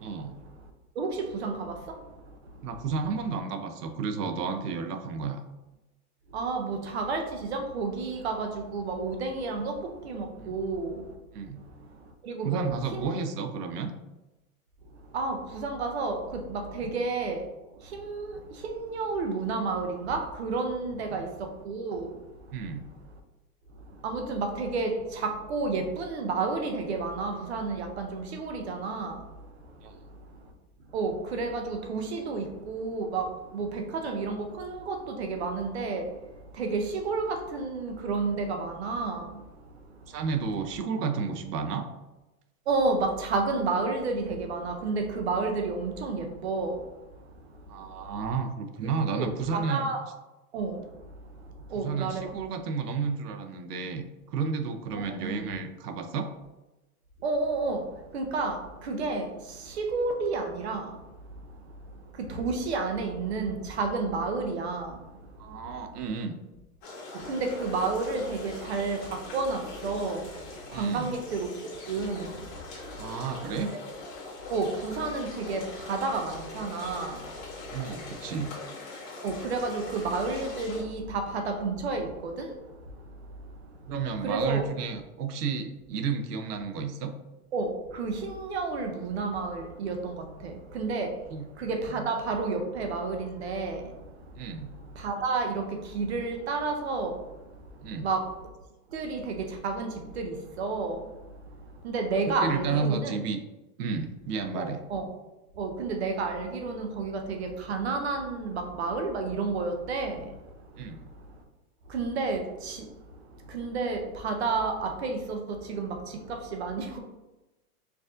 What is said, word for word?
어. 너 혹시 부산 가봤어? 나 부산 한 번도 안 가봤어. 그래서 너한테 연락한 거야. 아, 뭐 자갈치 시장 거기 가가지고 막 오뎅이랑 떡볶이 먹고 응. 그리고 부산 뭐 가서 뭐 흰, 했어, 그러면? 아, 부산 가서 그 막 되게 흰, 흰여울 문화마을인가? 그런 데가 있었고 응. 아무튼 막 되게 작고 예쁜 마을이 되게 많아. 부산은 약간 좀 시골이잖아. 어, 그래가지고 도시도 있고, 막 뭐 백화점 이런 거 큰 것도 되게 많은데 되게 시골 같은 그런 데가 많아. 부산에도 시골 같은 곳이 많아? 어, 막 작은 마을들이 되게 많아. 근데 그 마을들이 엄청 예뻐. 아, 그렇구나. 나는 그리고 부산은, 바다, 어, 어, 부산은 말해봐. 시골 같은 건 없는 줄 알았는데, 그런데도 그러면 여행을 가봤어? 어어어. 그러니까 그게 시골이 아니라 그 도시 안에 있는 작은 마을이야. 아, 응, 응. 근데 그 마을을 되게 잘 바꿔놨어. 응. 관광객들 오게끔. 아, 그래? 어, 부산은 되게 바다가 많잖아. 응, 그치. 어, 그래가지고 그 마을들이 다 바다 근처에 있거든? 그러면 마을 그래서, 중에 혹시 이름 기억나는 거 있어? 어, 그 흰여울 문화마을이었던 것 같아. 근데 응. 그게 바다 바로 옆에 마을인데, 응, 바다 이렇게 길을 따라서 응. 막 집들이 되게 작은 집들이 있어. 근데 내가 코끼리를 따라서 알기로는 집이, 응, 미안 어, 말해. 어, 어, 근데 내가 알기로는 거기가 되게 가난한 막 마을 막 이런 거였대. 응. 근데 지, 근데 바다 앞에 있어서 지금 막 집값이 많이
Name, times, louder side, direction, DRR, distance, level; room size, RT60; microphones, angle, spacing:
voice 1, 0.0-0.4 2.6-5.4 10.4-10.5 11.3-11.6 12.4-13.9 21.1-21.2 22.5-22.9 29.8-30.0 40.1-41.9 47.7-49.9 51.7-56.3 65.4-66.4 70.7-71.1 73.0-73.7 77.7-78.5 83.8-87.1 91.3-91.5 91.9-92.0 94.4-94.7 97.8-98.1 102.4-103.4 103.8-104.8 110.8-111.0, right 5 dB, 85° right, 7 dB, 0.7 m, -32 dB
voice 2, 6.3-7.2 7.5-9.7 10.0-10.9 12.2-12.6 12.9-13.2 15.1-16.2 16.5-17.4 18.0-18.3 18.6-21.3 21.6-22.1 24.0-24.9 25.2-29.2 30.9-33.3 33.5-33.7 33.9-36.0 36.6-39.2 42.7-46.8 49.1-49.3 49.5-50.0 50.5-50.7 51.7-52.2 55.2-55.4 57.2-57.8 58.1-58.6 58.9-59.3 59.8-60.9 62.4-64.9 67.3-69.0 69.3-70.2 70.8-71.5 71.9-72.3 73.6-73.7 74.5-75.6 75.9-77.2 79.2-82.5 84.2-84.6 87.5-87.7 87.9-90.1 90.4-91.1 91.6-93.8 95.0-95.5 95.9-97.1 98.0-98.2 98.9-99.9 100.2-101.0 101.8-103.1 104.5-105.1 105.6-110.2 111.9-112.8 113.5-115.4 115.7-115.9 116.5-117.0, right 4 dB, 45° right, 5 dB, 0.5 m, -30 dB
sound 1, 66.8-80.8, left 3 dB, 35° left, 1.4 m, -42 dB
4.6 x 2.5 x 2.5 m, 1.0 s
supercardioid pair, 175°, 46 cm